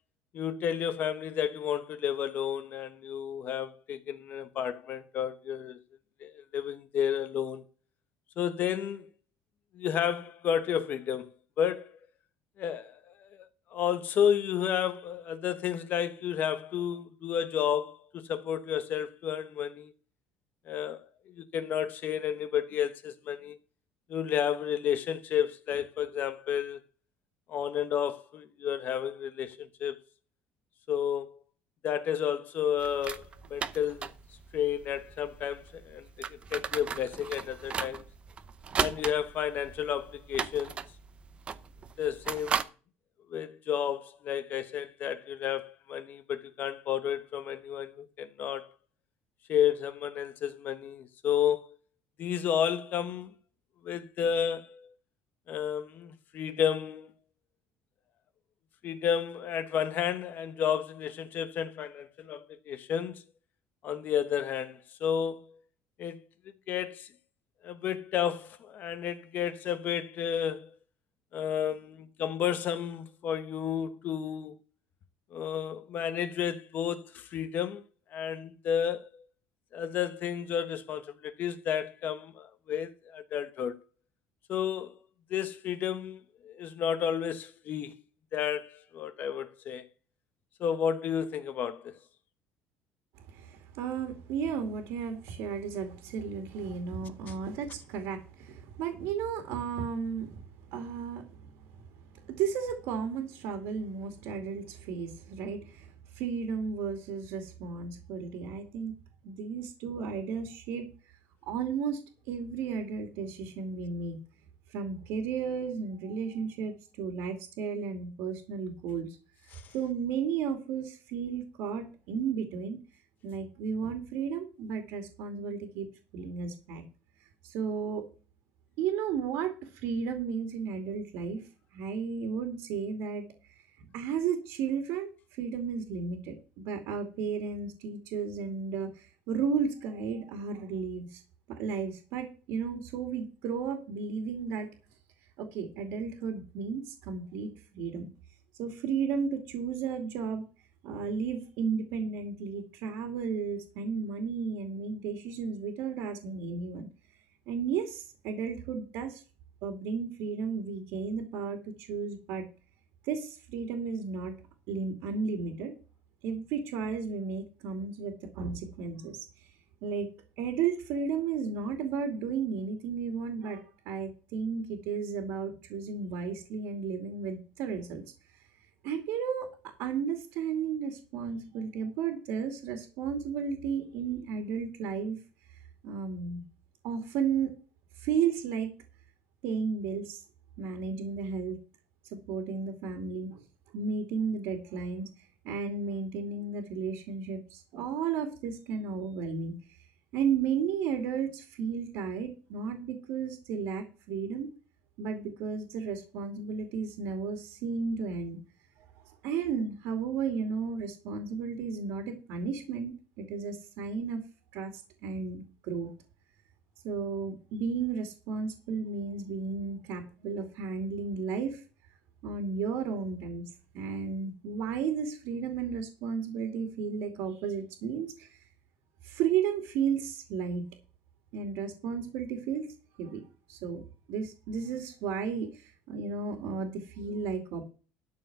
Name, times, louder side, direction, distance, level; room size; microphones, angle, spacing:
voice 1, 0.3-5.8 6.2-7.6 8.4-9.1 9.7-11.3 11.6-12.0 12.6-19.9 20.7-23.6 24.1-26.8 27.5-30.0 30.9-31.4 31.8-34.1 34.5-38.0 38.8-40.8 42.0-42.6 43.3-48.7 49.5-51.7 52.2-53.3 53.8-54.9 55.5-57.1 58.8-63.2 63.8-65.6 66.0-66.2 66.7-67.1 67.6-70.7 71.3-74.5 75.3-77.8 78.1-79.2 79.7-83.8 84.5-85.0 85.3-88.0 88.3-89.8 90.6-92.0 119.5-119.6, left 9 dB, 45° left, 1.1 m, -31 dB
sound 1, 32.8-42.6, right 6 dB, 25° right, 0.8 m, -37 dB
voice 2, 93.3-100.4 100.7-101.3 102.3-108.9 109.2-110.9 111.5-112.0 112.3-114.2 114.7-119.1 119.7-122.8 123.2-125.9 126.1-126.8 127.4-128.0 128.8-129.5 129.8-131.4 131.7-133.2 133.9-138.9 139.3-141.2 141.5-144.7 145.4-148.1 148.6-150.5 150.8-156.9 157.5-159.2 159.6-162.5 163.1-164.3 164.7-165.7 166.2-169.2 169.8-170.1 170.4-178.0 178.8-185.2 185.8-186.4 186.8-187.5 188.0-188.7 189.4-190.2 190.6-191.6 192.1-193.4 193.7-195.1 195.4-199.5 200.1-204.5 205.0-208.4 209.2-214.2 214.5-214.7 215.0-215.9 216.8-221.6 222.2-223.4 223.7-228.3 229.0-230.7 231.3-232.7 233.0-233.2 233.5-233.8 234.1-237.7, right 6 dB, 75° right, 2.6 m, -33 dB
13.0 x 4.7 x 7.9 m
cardioid pair, 155°, 4 cm